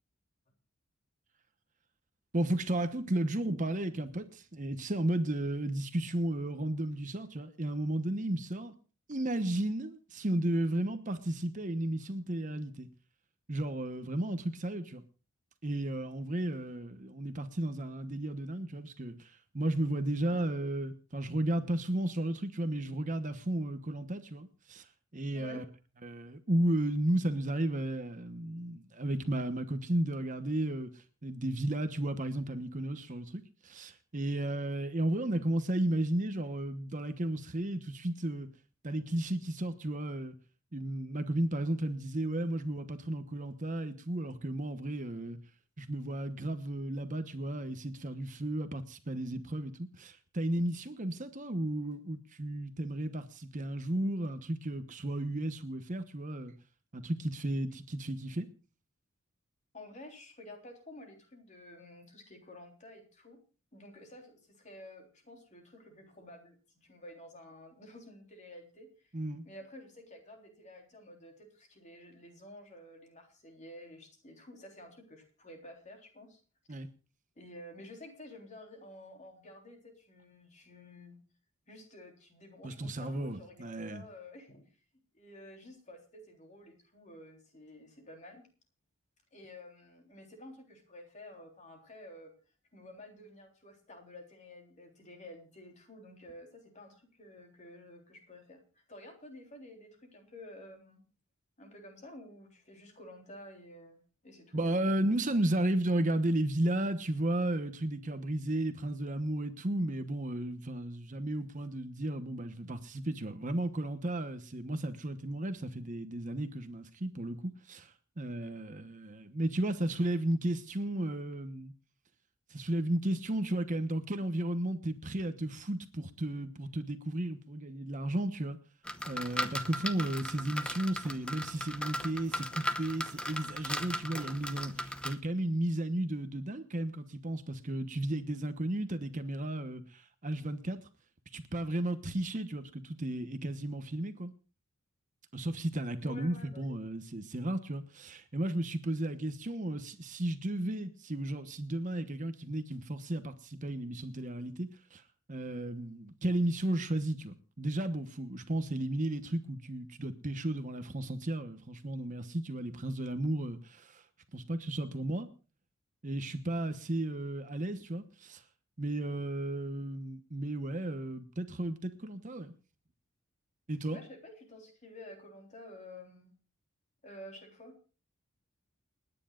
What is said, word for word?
Bon, faut que je te raconte, l'autre jour, on parlait avec un pote, et tu sais, en mode euh, discussion euh, random du soir, tu vois, et à un moment donné, il me sort, imagine si on devait vraiment participer à une émission de télé-réalité. Genre, euh, vraiment un truc sérieux, tu vois. Et euh, en vrai, euh, on est parti dans un, délire de dingue, tu vois, parce que moi, je me vois déjà, euh, enfin, je regarde pas souvent ce genre de truc, tu vois, mais je regarde à fond koh tu vois. Et euh, Ouais. euh, où euh, nous, ça nous arrive euh, avec ma, ma copine de regarder euh, des villas, tu vois, par exemple à Mykonos, ce genre de truc. Et, euh, et en vrai, on a commencé à imaginer, genre, euh, dans laquelle on serait, et tout de suite, euh, t'as les clichés qui sortent, tu vois. euh, et ma copine, par exemple, elle me disait, ouais, moi, je me vois pas trop dans koh et tout, alors que moi, en vrai, euh, je me vois grave euh, là-bas, tu vois, à essayer de faire du feu, à participer à des épreuves et tout. T'as une émission comme ça, toi, où, où tu t'aimerais participer un jour, un truc, euh, que ce soit U S ou F R, tu vois, euh, un truc qui te fait, qui te fait kiffer? En vrai, je regarde pas trop moi les trucs de hum, tout ce qui est koh et tout. Donc ça, ce serait, euh, je pense, le truc le plus probable si tu me voyais dans un, dans une télé-réalité. Hmm. Mais après, je sais qu'il y a grave des télé-réalités en mode, tu sais, tout ce qui est les, les anges, euh, les Marseillais, les ch'tis et tout. Ça, c'est un truc que je pourrais pas faire, je pense. Ouais. Et, euh, mais je sais que, tu sais, j'aime bien en, en regarder, tu sais, tu, tu, juste, euh, tu Pose débranches ton ton cerveau, cerveau. tu regardes Ouais. ça. euh, et euh, juste, enfin, c'était, c'est drôle et tout, euh, c'est c'est pas mal. Et, euh, mais c'est pas un truc que je pourrais faire. euh, Enfin, après, euh, je me vois mal devenir, tu vois, star de la télé- euh, télé-réalité et tout. Donc, euh, ça, c'est pas un truc euh, que, que je pourrais faire. Tu regardes, toi, des fois, des, des trucs un peu, euh, un peu comme ça, ou tu fais juste koh et, euh, et c'est tout? Bah, euh, nous, ça nous arrive de regarder les villas, tu vois, euh, le truc des cœurs brisés, les princes de l'amour et tout, mais bon, euh, enfin, jamais au point de dire, bon, bah, je veux participer, tu vois. Vraiment, koh c'est, moi, ça a toujours été mon rêve, ça fait des, des années que je m'inscris pour le coup. Euh, mais tu vois, ça soulève une question, euh, ça soulève une question, tu vois, quand même, dans quel environnement tu es prêt à te foutre pour te, pour te découvrir, pour gagner de l'argent, tu vois. Euh, parce qu'au fond, euh, ces émissions, c'est, même si c'est monté, c'est coupé, c'est exagéré, tu vois, il y a, une mise en- il y a quand même une mise à nu de, de dingue, quand même, quand ils pensent, parce que tu vis avec des inconnus, tu as des caméras euh, H vingt-quatre, puis tu peux pas vraiment tricher, tu vois, parce que tout est, est quasiment filmé, quoi. Sauf si t'es un acteur de Ouais, ouf, mais ouais, bon, ouais. euh, c'est c'est rare, tu vois. Et moi, je me suis posé la question, euh, si, si je devais, si, genre, si demain il y a quelqu'un qui venait, qui me forçait à participer à une émission de télé-réalité, euh, quelle émission je choisis, tu vois. Déjà, bon, faut, je pense, éliminer les trucs où tu, tu dois te pécho devant la France entière. Euh, franchement, non merci, tu vois, les princes de l'amour, euh, je pense pas que ce soit pour moi. Et je suis pas assez euh, à l'aise, tu vois. Mais, euh, mais ouais, euh, peut-être peut-être koh ouais. Et Ouais, je toi? savais pas que tu t'inscrivais à koh à chaque fois.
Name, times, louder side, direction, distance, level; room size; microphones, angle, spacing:
voice 1, 2.3-8.7 9.1-12.9 13.5-15.0 15.6-25.6 26.0-38.5 38.8-40.3 40.7-45.4 45.8-56.5 56.9-58.5 69.1-69.4 76.7-76.9 82.6-84.0 104.5-117.4 117.6-121.7 122.5-128.6 129.1-140.8 141.3-144.3 145.3-155.0 155.3-164.0 164.3-165.3 166.0-168.4 168.8-172.5 173.7-174.0, right 1 dB, 35° right, 1.0 m, -34 dB
voice 2, 25.3-25.7 59.7-63.4 63.7-69.1 69.4-76.4 77.4-81.2 81.7-84.6 85.1-88.4 89.3-92.3 92.7-101.0 101.6-104.6 146.0-146.7 173.9-176.3 177.0-177.8, left 1 dB, 35° left, 3.6 m, -51 dB
sound 1, 128.8-135.2, equal, 5° left, 0.9 m, -37 dB
29.5 x 9.9 x 2.4 m
head